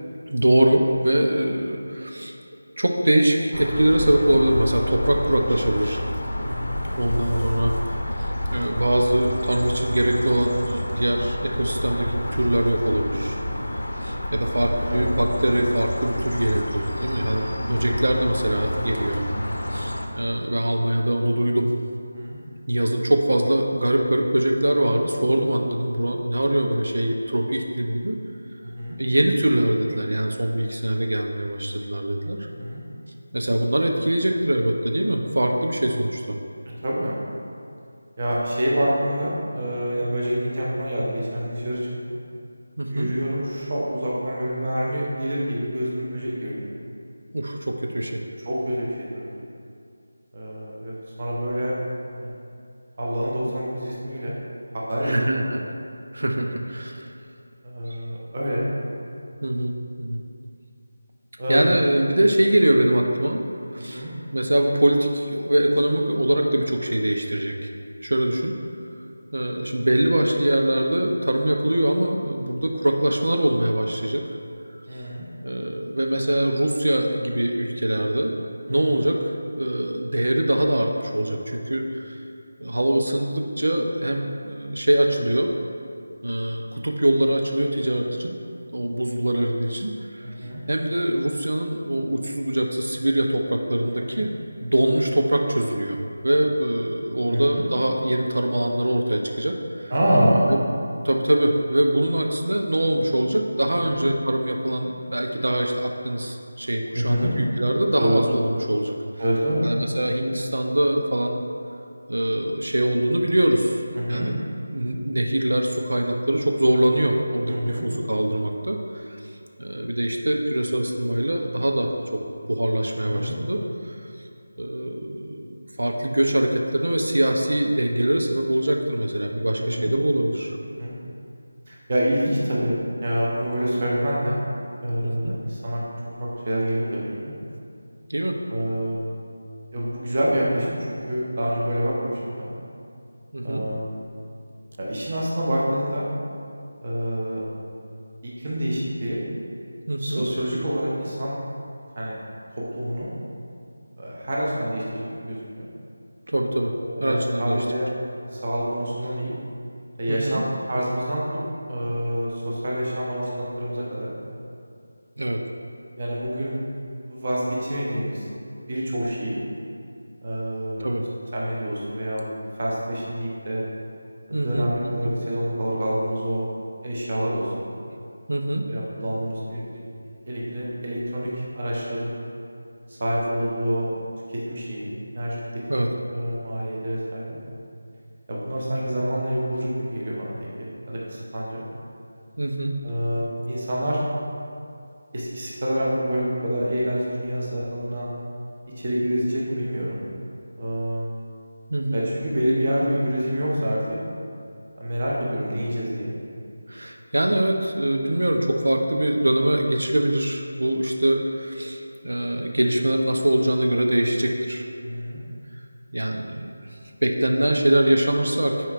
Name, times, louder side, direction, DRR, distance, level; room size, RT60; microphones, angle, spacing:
voice 1, 0.3-2.3 2.8-6.0 7.0-13.4 14.0-19.2 19.7-21.7 22.7-28.2 29.0-32.5 33.3-36.4 42.8-43.1 47.3-48.2 55.0-55.6 56.1-57.1 57.9-58.0 59.4-60.2 61.5-63.4 63.7-64.0 64.3-67.7 68.0-68.6 69.3-74.2 74.9-75.0 75.4-78.3 78.7-82.2 82.6-85.5 86.2-88.4 88.7-89.9 90.2-94.3 94.6-96.0 96.2-99.9 100.5-100.6 101.0-108.9 109.6-111.4 112.1-113.8 114.1-114.4 114.7-118.8 119.6-122.2 122.5-123.6 123.9-124.0 124.6-130.6 135.0-135.4 138.1-138.4 143.3-143.7 149.9-150.2 156.3-156.7 157.0-157.6 160.1-160.4 165.2-165.4 170.8-171.0 174.3-175.1 178.3-178.7 185.7-185.9 192.4-192.7 201.7-202.0 206.7-214.6 215.9-216.5 217.0-218.6, right 1 dB, 85° right, 2 dB, 0.6 m, -23 dB
sound 1, 3.5-20.1, left 1 dB, 75° left, 0.8 m, -29 dB
voice 2, 6.4-6.8 14.9-15.1 17.7-18.1 22.1-22.4 28.6-29.0 32.6-32.8 36.8-37.1 38.2-42.2 42.9-46.7 48.4-49.3 50.3-51.7 52.1-52.3 53.0-54.3 54.7-55.6 57.6-58.7 61.4-61.7 63.7-64.1 74.9-75.3 78.7-78.9 90.2-90.6 94.2-94.3 97.3-97.6 99.9-100.4 103.8-104.0 106.9-107.3 108.0-108.2 109.2-109.7 114.0-114.3 117.5-117.9 123.0-123.4 129.6-129.9 130.8-130.9 131.7-132.7 133.0-134.4 134.8-135.8 136.4-137.3 138.5-139.0 139.7-142.5 143.4-144.0 144.8-146.0 146.8-147.4 148.2-149.2 149.9-151.3 151.9-152.2 152.6-153.1 154.0-155.7 156.7-157.9 158.3-159.3 160.0-161.2 161.7-164.1 166.0-166.5 167.1-169.4 170.2-171.0 171.3-172.3 172.6-173.6 174.3-176.5 176.8-177.7 178.7-179.6 180.2-181.3 181.5-182.2 182.9-183.9 184.3-184.9 185.1-185.4 185.7-185.8 186.1-187.4 188.3-191.6 192.8-194.0 195.1-198.1 198.8-200.0 200.6-201.1 201.9-204.0 204.8-206.1 214.8-215.2, equal, 25° right, -5 dB, 0.9 m, -27 dB
10.0 x 4.5 x 2.5 m, 2.4 s
figure-of-eight pair, 180°, 0 cm